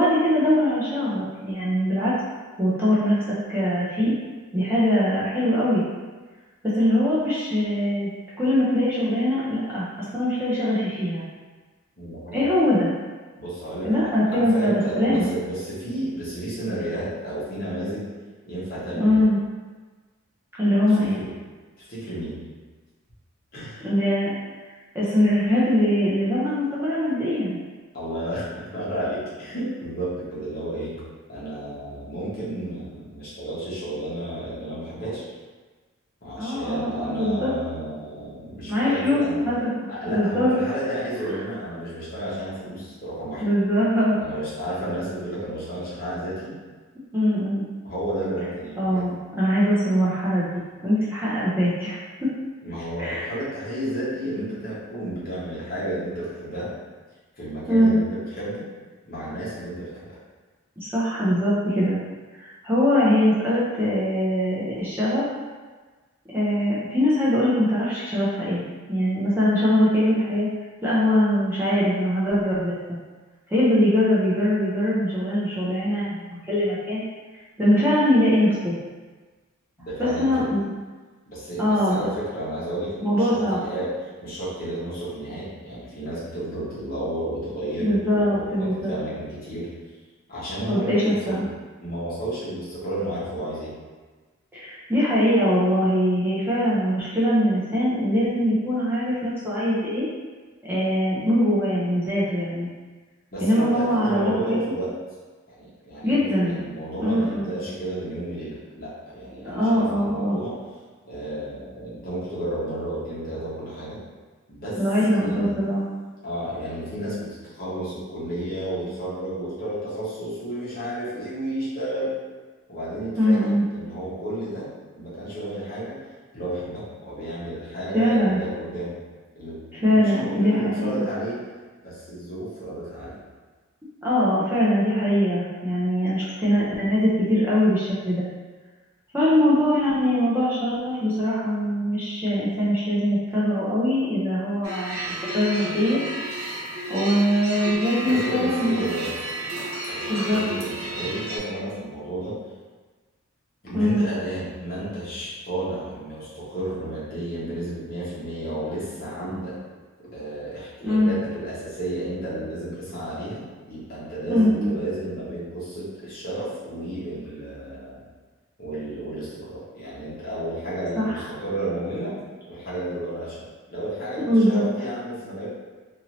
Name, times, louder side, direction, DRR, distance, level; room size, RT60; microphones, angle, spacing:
voice 1, 0.0-2.1 2.6-3.2 3.5-4.1 4.5-5.8 6.7-8.1 8.4-9.9 10.1-11.2 12.3-12.9 13.9-15.3 18.9-19.4 20.6-21.2 23.8-24.3 24.6-27.6 36.4-37.5 38.7-39.7 40.1-40.5 41.2-41.4 43.4-44.2 47.1-47.7 48.8-52.3 53.0-53.3 57.7-58.0 60.8-62.0 62.3-65.2 66.3-68.6 68.9-70.5 70.8-73.0 73.5-77.0 77.6-78.8 80.0-80.7 81.6-82.1 83.0-83.6 87.8-88.9 90.7-91.5 94.5-100.1 100.6-102.7 103.4-104.6 106.0-106.6 107.0-107.5 109.4-110.4 114.8-115.9 123.2-123.6 127.9-128.4 129.8-131.0 134.0-138.3 139.1-145.0 145.3-146.0 146.9-148.9 150.1-150.4 153.7-154.0 160.8-161.2 164.3-164.7 171.0-171.2 174.3-174.6, equal, 10° right, -9 dB, 0.5 m, -22 dB
voice 2, 12.0-12.4 13.4-18.1 18.4-19.2 20.9-21.3 21.8-22.4 23.5-23.8 27.9-30.9 31.3-35.2 36.2-39.4 39.9-43.4 44.2-46.6 47.8-48.9 52.6-56.7 57.4-58.7 59.0-60.1 79.9-80.4 81.2-83.9 84.2-88.3 88.6-89.7 90.3-91.5 91.8-93.7 103.3-104.9 105.5-110.5 111.0-114.0 114.5-114.8 115.2-115.5 116.2-122.1 122.7-124.7 124.9-126.0 126.3-128.9 129.3-131.4 131.8-133.2 148.0-149.3 149.9-152.3 153.6-159.5 160.1-168.0 168.6-172.1 172.5-175.5, right 1 dB, 45° left, -9 dB, 1.1 m, -32 dB
sound 1, 144.6-151.4, right 1 dB, 85° right, 0.9 m, -32 dB
2.7 x 2.6 x 3.0 m, 1.3 s
head